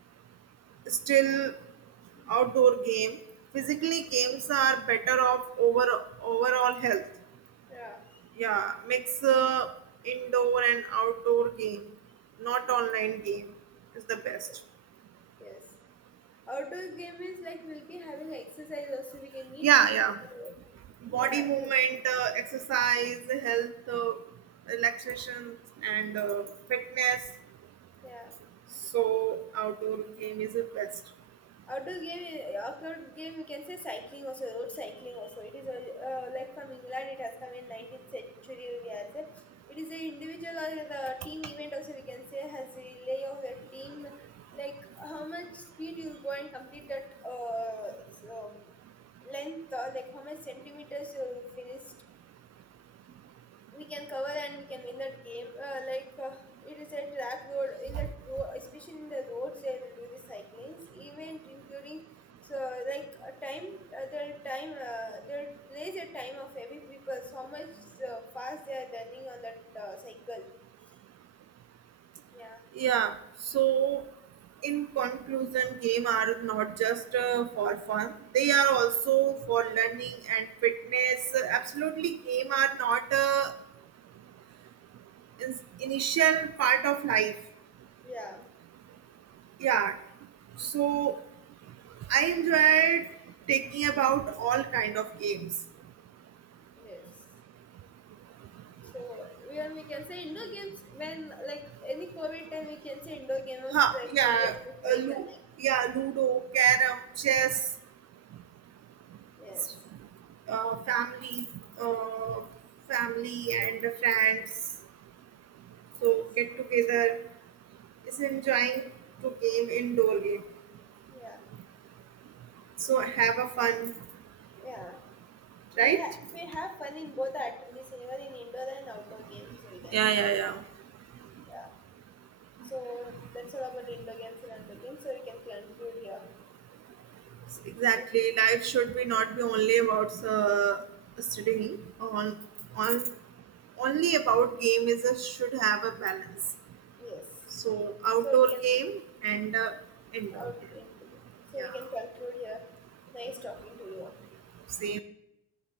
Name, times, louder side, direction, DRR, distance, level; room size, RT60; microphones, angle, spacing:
voice 1, 0.9-1.5 2.3-3.2 3.5-7.0 8.4-9.7 10.0-11.8 12.4-13.4 14.1-14.4 19.6-20.2 21.1-24.2 24.7-25.5 25.8-27.2 28.9-30.9 72.8-73.1 73.5-74.0 74.6-83.5 85.4-87.3 89.6-90.0 90.6-91.2 92.1-93.0 93.5-95.5 103.7-104.5 104.8-105.3 105.6-107.6 110.5-111.4 111.8-112.4 112.9-114.4 116.0-117.2 118.2-118.8 119.2-120.4 122.8-123.9 125.8-126.0 129.9-130.6 137.8-140.8 141.3-142.3 142.8-143.1 143.8-146.2 147.5-149.7 150.1-150.5 151.6-151.7 154.8-155.0, right 10 dB, 60° right, 12 dB, 0.6 m, -27 dB
voice 2, 7.7-8.2 14.5-14.6 15.4-15.6 16.5-19.7 20.3-20.5 21.0-21.7 28.0-28.3 31.7-39.3 39.7-48.7 49.2-51.8 53.7-62.0 62.4-70.5 72.3-72.6 88.0-88.4 96.8-97.0 98.9-104.5 104.8-105.4 109.4-109.7 116.0-116.2 121.1-121.4 122.6-122.7 124.6-125.0 125.7-130.3 131.4-131.7 132.6-136.2 137.9-138.1 147.0-147.4 148.2-148.6 149.6-149.7 150.3-151.2 151.5-152.6 153.1-154.1, equal, 5° left, 2 dB, 1.9 m, -39 dB
13.5 x 6.7 x 3.7 m, 0.86 s
cardioid pair, 90°, 30 cm